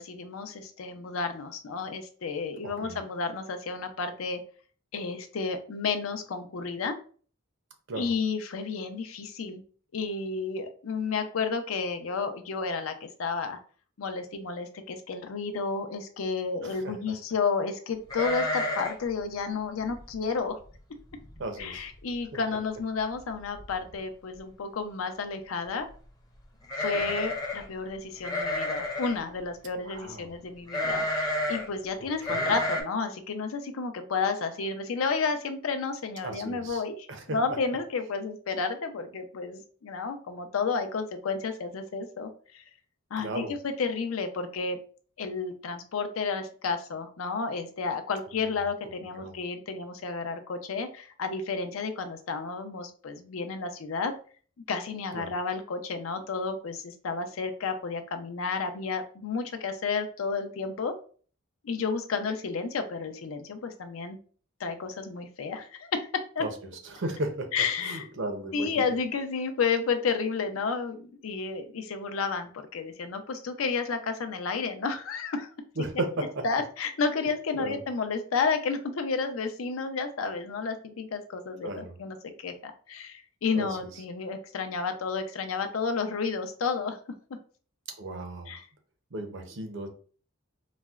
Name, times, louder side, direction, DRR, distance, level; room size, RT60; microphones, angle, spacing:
voice 1, 0.0-4.4 4.9-7.0 7.9-9.6 9.9-13.6 14.0-20.6 21.6-25.9 26.8-42.6 43.1-44.8 45.2-54.1 54.7-60.9 61.6-64.2 64.6-66.5 67.5-68.1 68.5-75.5 76.2-87.0 88.5-88.7, left 4 dB, 85° left, 8 dB, 0.5 m, -31 dB
voice 2, 2.6-3.0 7.9-8.1 16.6-17.0 21.4-21.9 26.9-27.1 29.8-30.3 32.0-32.6 36.2-36.8 37.1-37.4 43.2-43.5 48.4-48.5 49.2-49.4 55.1-55.3 66.4-66.5 66.8-67.5 67.8-68.7 75.8-76.4 77.6-77.7 81.6-82.0 83.5-83.7 88.0-88.6 89.1-89.9, right 2 dB, 60° right, 6 dB, 0.6 m, -35 dB
sound 1, 18.1-19.1 19.3-19.4 19.9-20.2 20.7-20.8 21.1-21.6 21.9-22.0 23.2-23.3 23.6-24.0 26.6-27.7 28.2-29.2 30.7-31.7 32.2-32.8, left 1 dB, 20° left, 0.5 m, -30 dB
4.0 x 2.0 x 2.3 m, 0.42 s
head